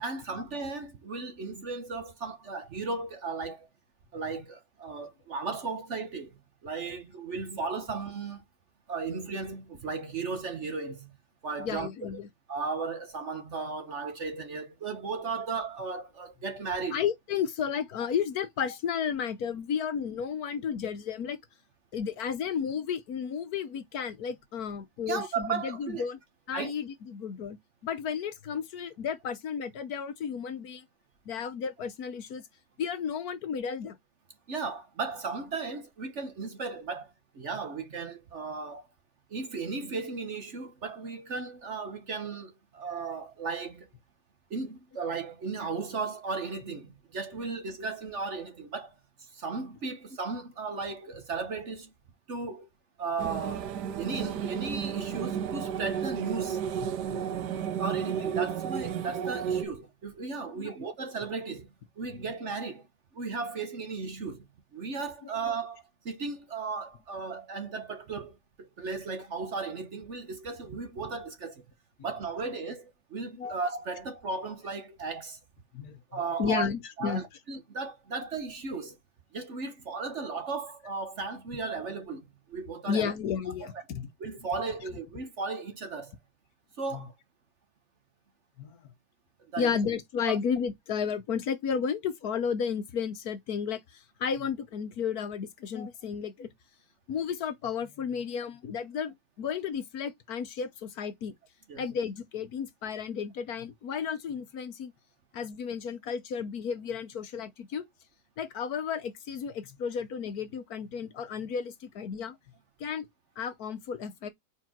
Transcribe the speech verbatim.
and sometimes will influence of some uh, hero uh, like like uh, our society, like will follow some uh, influence of like heroes and heroines. For Yeah, yeah, example, yeah. our Samantha or Naga Chaitanya, uh, both are the uh, uh, get married. I think so. Like, uh, it's their personal matter. We are no one to judge them. Like, it- as a movie, in movie we can like, uh, Yeah, oh, she but, did but a good okay, role. Ah, I he did the good role. But when it comes to their personal matter, they are also human being. They have their personal issues. We are no one to middle them. yeah, but sometimes we can inspire, but yeah, we can uh, if any facing an issue, but we can uh, we can uh, like in like in houses or anything, just will discussing or anything. But some people, some uh, like celebrities to uh, any any issues to spread the news or anything. That's why that's the issues. If yeah, we both are celebrities, we get married, we have facing any issues. We are uh, sitting uh, uh, at that particular p- place like house or anything. We'll discuss. We both are discussing. But nowadays we'll uh, spread the problems like X uh, or Yeah, yeah. uh, that that's the issues. Just we follow the lot of uh, fans we are available. We both are Yeah, available. yeah, yeah. We'll follow. Uh, we'll follow each other's. So the Yeah, influence that's why I of agree with uh, your points. Like, we are going to follow the influencer thing. Like, I want to conclude our discussion by saying like that movies are powerful medium that they're going to reflect and shape society. yes, Like, they educate, inspire, and entertain while also influencing, as we mentioned, culture, behavior, and social attitude. Like, however, excessive exposure to negative content or unrealistic idea can have harmful effect.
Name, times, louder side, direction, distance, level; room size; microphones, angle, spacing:
voice 1, 0.0-3.7 4.1-8.4 8.9-11.1 11.4-11.9 12.5-17.0 25.1-26.1 26.5-26.7 34.5-38.9 39.3-43.9 44.5-51.9 52.3-52.7 53.0-53.7 54.0-56.6 57.8-62.9 63.1-64.5 64.7-71.6 72.0-75.4 76.1-76.7 77.0-79.0 79.3-83.1 83.6-83.8 84.2-86.1 86.8-87.1 89.5-89.8 90.2-90.4 101.7-101.8, right 4 dB, 50° right, 1.2 m, -35 dB
voice 2, 11.6-12.3 16.9-21.4 21.9-26.2 26.5-30.8 31.3-32.4 32.8-34.0 56.8-57.2 59.0-59.2 60.5-60.8 65.2-65.3 72.0-72.1 73.4-73.6 75.7-77.2 81.7-81.8 82.9-84.1 86.9-87.1 88.6-88.7 89.6-96.5 97.1-101.3 101.8-104.9 105.3-107.9 108.4-112.4 112.8-113.1 113.4-114.3, left 7 dB, 65° left, 1.3 m, -33 dB
sound 1, 53.2-59.6, right 8 dB, 75° right, 1.4 m, -32 dB
4.7 x 4.4 x 5.8 m
omnidirectional pair, 1.8 m